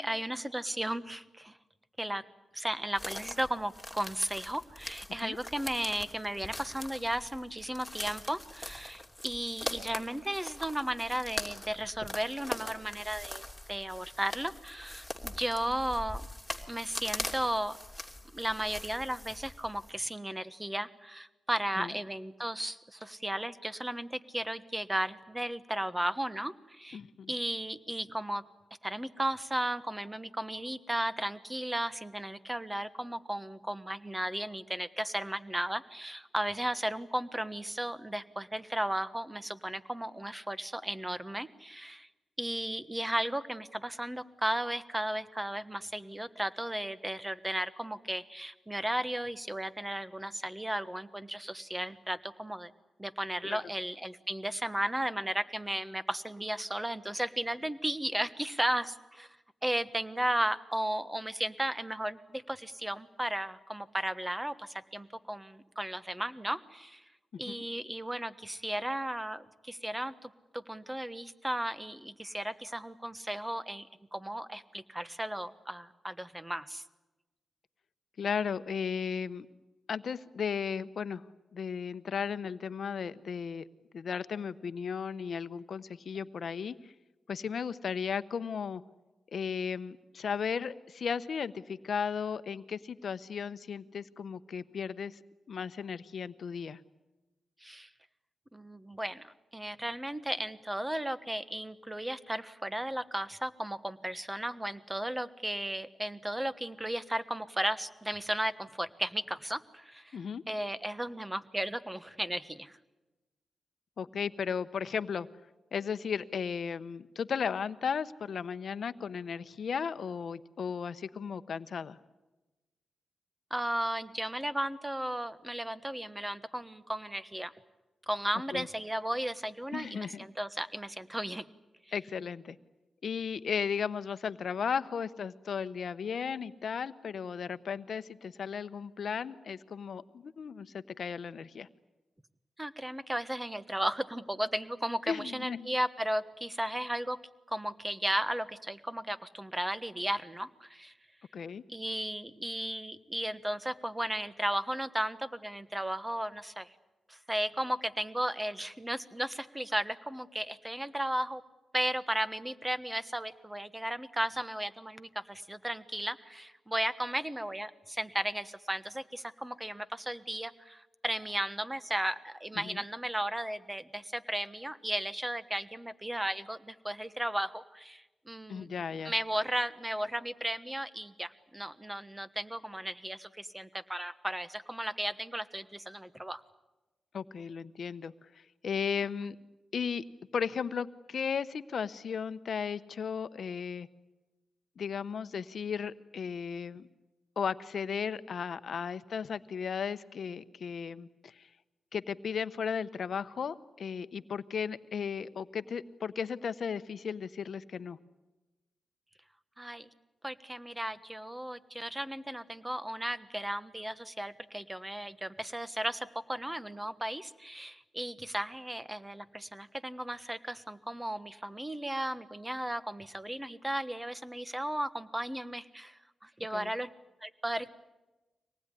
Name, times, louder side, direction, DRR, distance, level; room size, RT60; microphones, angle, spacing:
voice 1, 0.0-1.6 2.0-2.2 2.5-16.2 16.7-17.8 18.3-27.0 27.3-28.4 28.8-42.1 42.4-52.7 53.0-59.4 59.6-67.0 67.4-76.8 97.6-97.9 98.5-110.2 110.5-112.8 123.5-127.5 128.1-131.4 142.6-147.2 147.5-150.9 151.7-156.7 157.1-161.4 161.7-178.7 179.0-186.4 209.6-209.9 210.2-226.9 227.2-227.7, right 1 dB, 15° right, 13 dB, 1.3 m, -35 dB
sound 1, 3.0-19.9, left 1 dB, 5° left, 2.8 m, -42 dB
voice 2, 26.9-27.3 53.4-53.6 67.3-67.6 78.2-79.5 79.9-81.2 81.5-83.6 83.9-86.9 87.3-88.8 89.3-95.2 95.5-96.8 110.1-110.4 114.0-115.3 115.7-122.0 128.5-128.7 129.7-130.2 131.9-132.6 133.0-141.7 145.1-145.7 151.3-151.6 172.6-172.8 178.5-179.1 187.1-189.4 189.7-190.0 190.3-193.9 194.8-196.9 197.4-201.5 201.9-208.0 226.5-226.7, left 6 dB, 70° left, 13 dB, 0.9 m, -35 dB
25.0 x 19.0 x 9.9 m, 1.1 s
cardioid pair, 70°, 0 cm